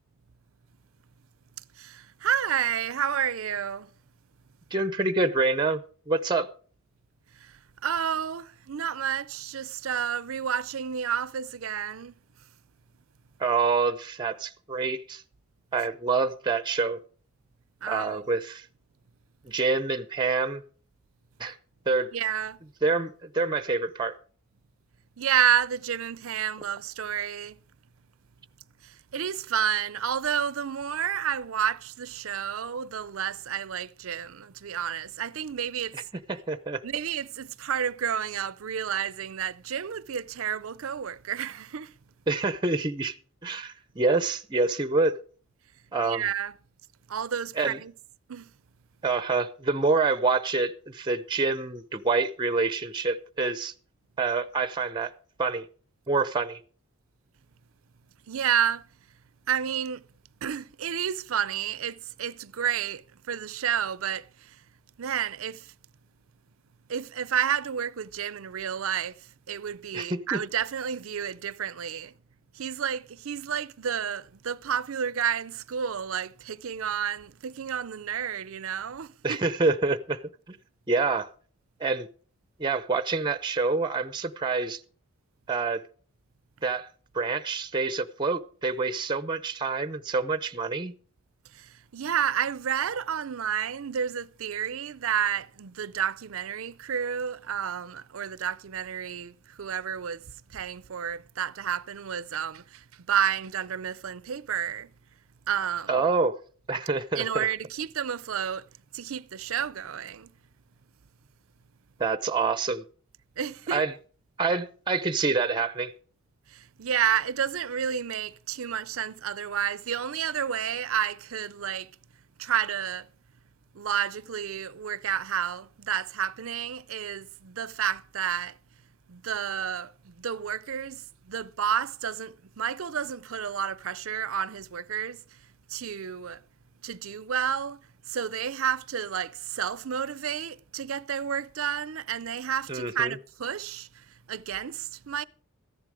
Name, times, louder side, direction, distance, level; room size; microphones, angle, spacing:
voice 1, 1.8-3.9 7.4-7.5 7.8-12.1 17.8-18.2 22.1-22.6 25.2-27.6 28.8-36.0 36.8-41.9 46.0-46.5 47.1-47.9 48.3-48.5 58.3-58.8 59.5-60.0 60.4-64.3 65.0-65.7 66.9-69.1 69.5-72.1 72.6-79.4 91.5-100.2 100.5-104.9 105.5-105.9 107.2-108.7 108.9-110.3 113.4-113.8 116.5-121.9 122.4-123.1 123.7-128.6 129.1-135.2 135.7-136.4 136.8-137.8 138.1-145.2, right 8 dB, 80° right, 0.5 m, -30 dB
voice 2, 4.7-5.8 6.1-6.5 13.4-15.2 15.7-17.0 17.9-18.7 19.5-20.6 21.4-21.6 21.9-22.1 22.8-24.2 35.9-36.0 36.3-36.8 42.3-43.1 43.4-45.2 45.9-46.2 47.6-47.8 49.0-53.7 54.2-55.1 55.4-55.7 56.1-56.6 69.9-70.4 79.2-80.2 80.5-80.6 80.9-81.3 81.8-82.1 82.6-84.8 85.5-85.8 86.6-86.9 87.1-90.9 105.9-106.4 106.7-107.5 112.0-112.8 113.7-113.9 114.4-115.9 142.7-143.2, right 3 dB, 20° right, 0.7 m, -26 dB
14.5 x 10.5 x 5.0 m
head